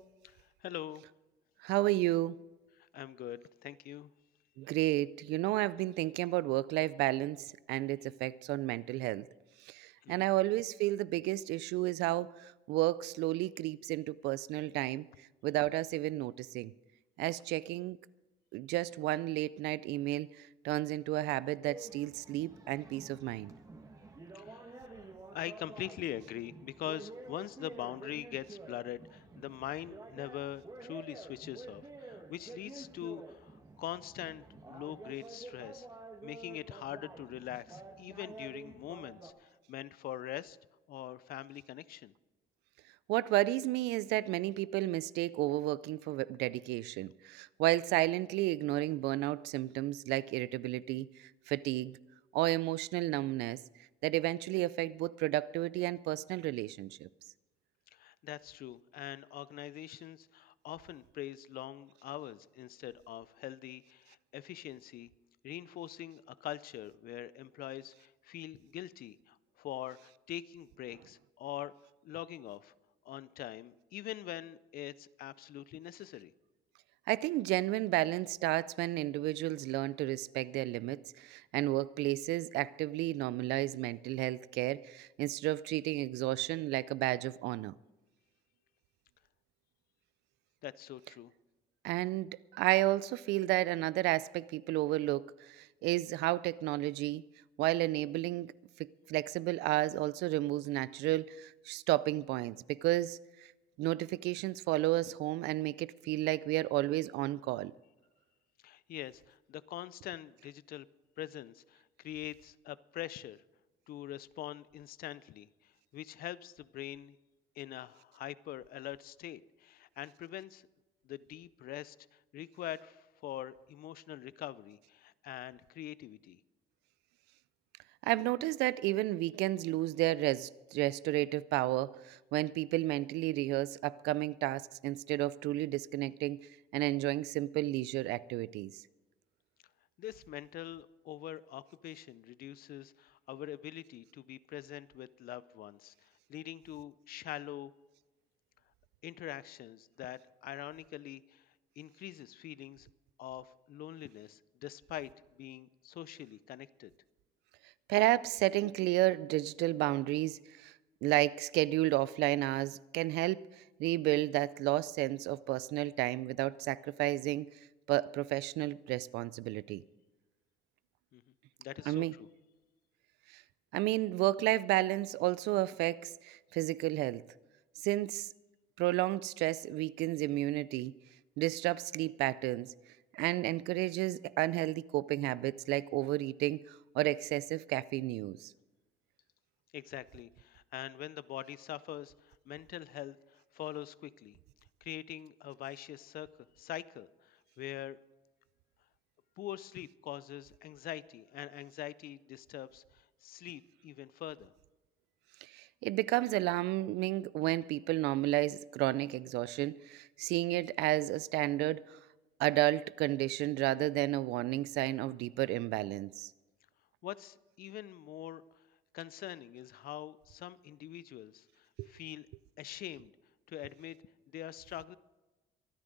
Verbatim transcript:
Hello, How are you? I'm good. Thank you. Great. You know, I've been thinking about work life balance and its effects on mental health. And I Mhm. always feel the biggest issue is how work slowly creeps into personal time without us even noticing. As checking just one late night email turns into a habit that steals sleep and peace of mind. I completely agree because once the boundary gets blurred, the mind never truly switches off, which leads to constant low grade stress, making it harder to relax even during moments meant for rest or family connection. What worries me is that many people mistake overworking for w- dedication, while silently ignoring burnout symptoms like irritability, fatigue, or emotional numbness that eventually affect both productivity and personal relationships. That's true, and organizations often praise long hours instead of healthy efficiency, reinforcing a culture where employees feel guilty for taking breaks or logging off on time, even when it's absolutely necessary. I think genuine balance starts when individuals learn to respect their limits and workplaces actively normalize mental health care instead of treating exhaustion like a badge of honor. That's so true. And I also feel that another aspect people overlook is how technology, while enabling f- flexible hours, also removes natural stopping points because notifications follow us home and make it feel like we are always on call. Yes, the constant digital presence creates a pressure to respond instantly, which helps the brain in a hyper alert state and prevents the deep rest required for emotional recovery and creativity. I've noticed that even weekends lose their res- restorative power when people mentally rehearse upcoming tasks instead of truly disconnecting and enjoying simple leisure activities. This mental overoccupation reduces our ability to be present with loved ones, leading to shallow interactions that ironically increases feelings of loneliness despite being socially connected. Perhaps setting clear digital boundaries like scheduled offline hours can help rebuild that lost sense of personal time without sacrificing per- professional responsibility. Mhm. That is I so true. mean, I mean, work life balance also affects physical health since prolonged stress weakens immunity, disrupts sleep patterns, and encourages unhealthy coping habits like overeating or excessive caffeine use. Exactly. And when the body suffers, mental health follows quickly, creating a vicious circle, cycle where poor sleep causes anxiety and anxiety disturbs sleep even further. It becomes alarming when people normalize chronic exhaustion, seeing it as a standard adult condition rather than a warning sign of deeper imbalance. What's even more concerning is how some individuals feel ashamed to admit they are struggling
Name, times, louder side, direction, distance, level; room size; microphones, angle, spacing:
voice 1, 0.2-1.0 2.8-4.1 10.0-10.3 24.3-35.9 36.2-40.6 40.9-42.1 57.9-65.1 65.4-71.7 72.0-72.7 73.0-76.3 90.6-91.3 108.6-110.9 111.2-113.4 113.9-117.2 117.6-120.7 121.0-126.4 140.0-147.7 149.0-152.9 153.2-156.9 171.1-171.2 171.6-172.3 189.7-194.4 194.8-196.3 196.6-198.0 199.4-204.5 217.0-218.6 218.9-222.3 222.6-223.1 223.5-224.0 224.3-225.0, left 13 dB, 60° left, 0.5 m, -44 dB
voice 2, 1.6-2.4 4.6-7.4 7.7-9.3 9.7-15.0 15.4-16.7 17.2-18.0 18.5-23.5 43.1-51.1 51.5-52.0 52.3-53.6 54.0-57.1 77.1-87.7 91.8-95.3 95.6-97.2 97.6-98.5 99.1-103.2 103.8-107.7 128.0-136.4 136.7-138.7 157.9-160.7 161.0-163.4 163.8-167.5 167.9-169.8 171.9-172.1 173.3-173.4 173.7-177.2 177.8-178.3 178.8-180.9 181.4-182.7 183.1-188.5 205.4-211.8 212.4-216.3 221.8-221.9, right 17 dB, 85° right, 0.4 m, -32 dB
sound 1, 21.6-39.3, right 2 dB, 20° right, 1.7 m, -50 dB
24.0 x 9.7 x 3.9 m
cardioid pair, 110°, 17 cm